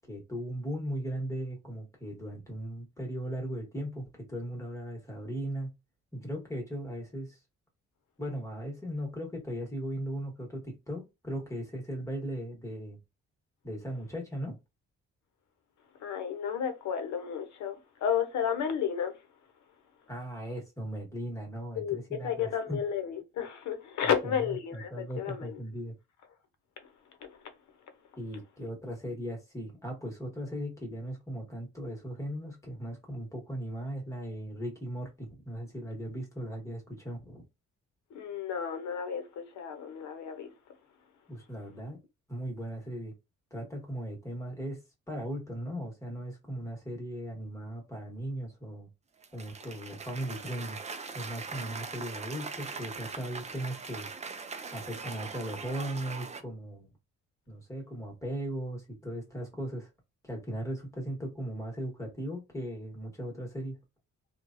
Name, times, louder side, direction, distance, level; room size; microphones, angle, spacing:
voice 1, 0.1-5.7 6.1-7.4 8.2-13.0 13.6-14.6 20.1-22.8 24.0-25.9 28.2-37.4 41.3-42.0 42.3-43.1 43.5-44.8 45.1-48.9 49.3-50.8 51.1-54.1 54.7-56.9 57.5-59.9 60.2-63.8, right 1 dB, 10° left, 1.3 m, -38 dB
voice 2, 16.0-19.2 21.8-25.6 27.3-27.4 38.1-40.5, left 8 dB, 70° left, 0.8 m, -32 dB
Cheering / Applause, 49.2-56.4, right 4 dB, 25° right, 0.4 m, -41 dB
3.1 x 2.3 x 2.5 m
cardioid pair, 90°, 30 cm